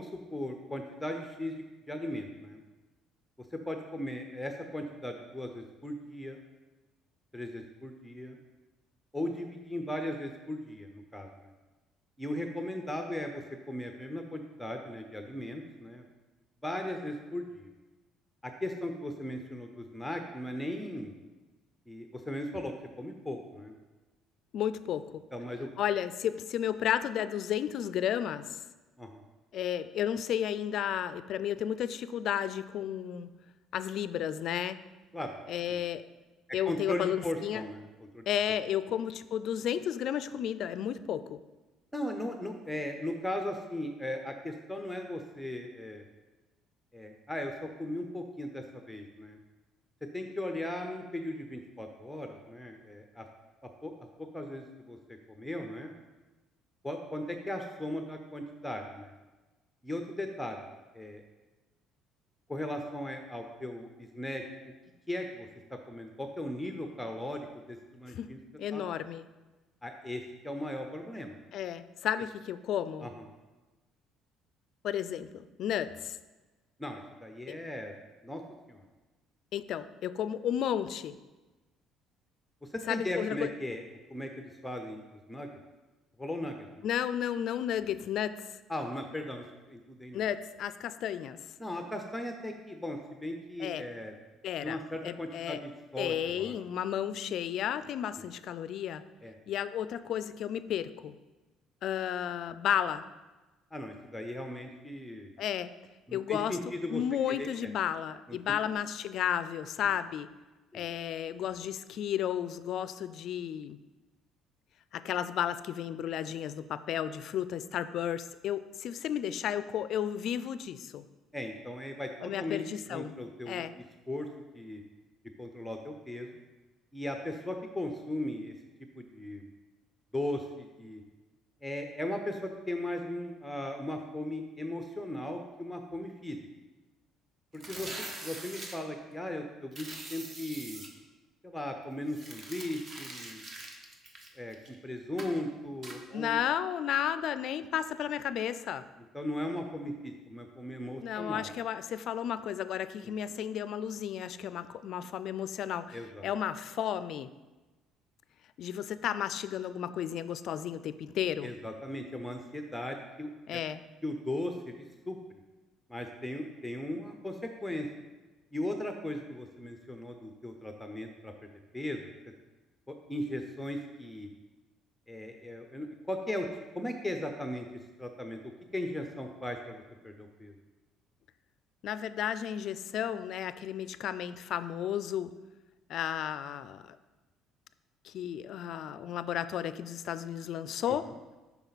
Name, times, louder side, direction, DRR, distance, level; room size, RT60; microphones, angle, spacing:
voice 1, 0.0-2.6 3.7-6.4 7.3-8.4 9.1-11.3 12.2-16.0 16.6-17.7 18.4-21.1 21.9-23.8 25.3-25.7 29.0-29.2 35.1-35.3 35.7-35.8 36.7-38.2 41.9-46.0 46.9-49.4 50.1-53.2 53.8-53.9 54.3-55.0 55.3-55.9 56.8-59.1 59.8-60.6 60.9-61.2 62.5-64.7 65.1-68.4 68.7-68.8 69.8-71.3 73.0-73.1 76.8-77.9 78.2-78.4 78.7-78.8 82.9-83.8 84.1-84.3 84.6-85.5 86.2-86.9 88.7-90.2 91.6-94.1 94.6-96.5 99.2-99.3 103.7-105.3 106.1-107.0 107.4-107.7 108.3-108.4 110.7-110.8 121.3-122.6 122.9-123.6 124.1-124.3 124.5-124.8 125.4-126.3 126.9-128.5 129.0-129.5 130.1-131.0 131.6-136.4 137.5-140.8 141.4-143.4 144.4-144.6 144.8-146.4 149.1-151.5 153.0-153.1 155.9-156.3 161.4-163.6 164.0-164.8 165.1-165.2 165.9-167.9 168.5-171.3 171.7-172.0 172.9-174.3 175.1-176.5 176.7-177.7 178.0-178.4 178.7-180.5, left 1 dB, 5° left, 4 dB, 0.6 m, -37 dB
voice 2, 24.5-25.2 25.8-28.6 29.5-33.3 33.7-34.8 35.5-36.0 36.5-37.6 38.3-41.4 68.1-68.3 68.6-69.3 71.5-73.1 74.8-76.2 77.5-77.6 79.5-81.2 82.9-83.5 86.8-88.5 90.1-91.4 93.6-93.8 94.4-95.6 96.0-99.0 99.5-101.1 101.8-103.0 105.4-105.7 106.1-110.3 110.7-113.8 114.9-121.0 122.2-123.1 123.5-123.7 146.1-148.8 151.0-157.3 158.6-161.5 163.5-163.8 181.8-185.3 185.9-187.0 188.0-191.1, left 10 dB, 60° left, 13 dB, 0.4 m, -33 dB
sound 1, 137.5-138.8 139.7-140.9 142.1-144.7 145.2-145.4 145.8-146.0, right 2 dB, 35° right, 1.2 m, -43 dB
8.1 x 5.8 x 4.0 m, 1.2 s
cardioid pair, 135°, 0 cm